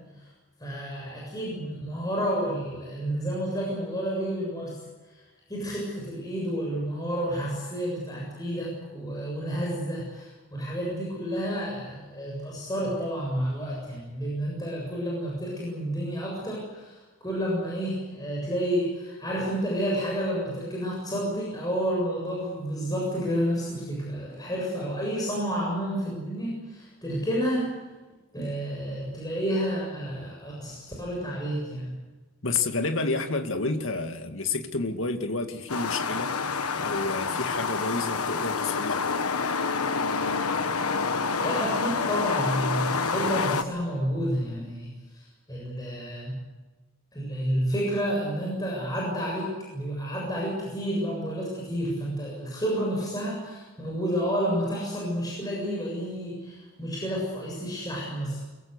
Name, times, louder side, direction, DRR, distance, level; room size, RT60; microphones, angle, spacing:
voice 1, 0.6-4.8 5.1-5.2 5.5-27.8 28.3-32.0 41.4-46.4 47.1-58.4, equal, 15° left, -3 dB, 7.4 m, -30 dB
voice 2, 32.4-36.3 36.6-39.1, left 3 dB, 60° left, 6 dB, 2.2 m, -30 dB
sound 1, 35.7-43.6, left 4 dB, 90° left, 1.4 m, -28 dB
23.0 x 23.0 x 8.2 m, 1.2 s
head